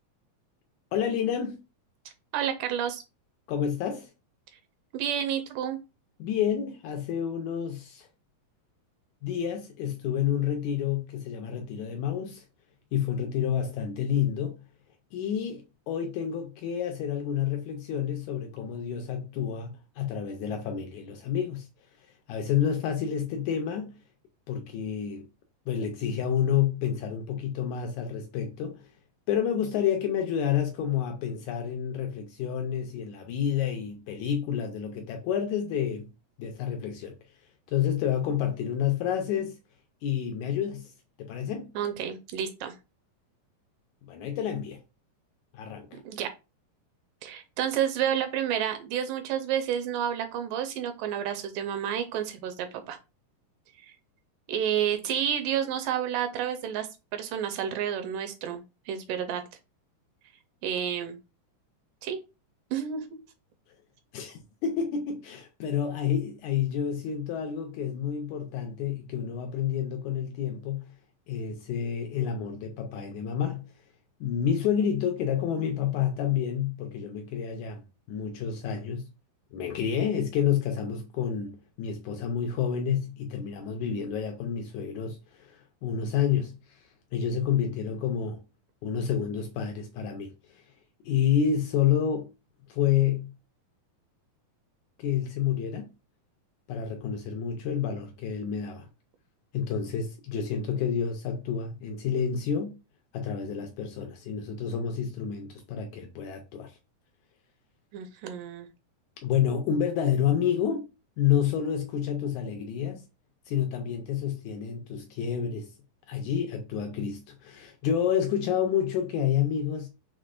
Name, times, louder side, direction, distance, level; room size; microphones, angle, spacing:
voice 1, 0.9-1.6 3.5-4.1 6.2-8.1 9.2-12.4 12.9-14.6 15.1-21.7 22.3-23.9 24.5-25.3 25.7-28.9 29.3-36.1 36.4-37.1 37.7-39.6 40.0-40.9 41.2-41.7 44.1-44.8 45.5-46.0 64.1-70.9 71.3-73.6 74.2-77.8 78.1-79.1 79.5-86.8 87.1-88.4 88.8-90.6 91.0-92.3 92.7-93.3 95.0-95.9 96.7-98.9 99.5-102.8 103.1-106.7 109.2-110.9 111.2-113.0 113.5-115.7 116.1-119.9, left 8 dB, 75° left, 1.8 m, -29 dB
voice 2, 2.3-3.0 4.9-5.8 41.8-42.8 46.1-46.3 47.2-53.0 53.8-54.0 54.5-58.6 58.9-59.4 60.6-61.2 62.0-62.2 62.7-63.1 107.9-108.7, right 9 dB, 80° right, 2.1 m, -30 dB
6.0 x 3.2 x 2.4 m
omnidirectional pair, 3.9 m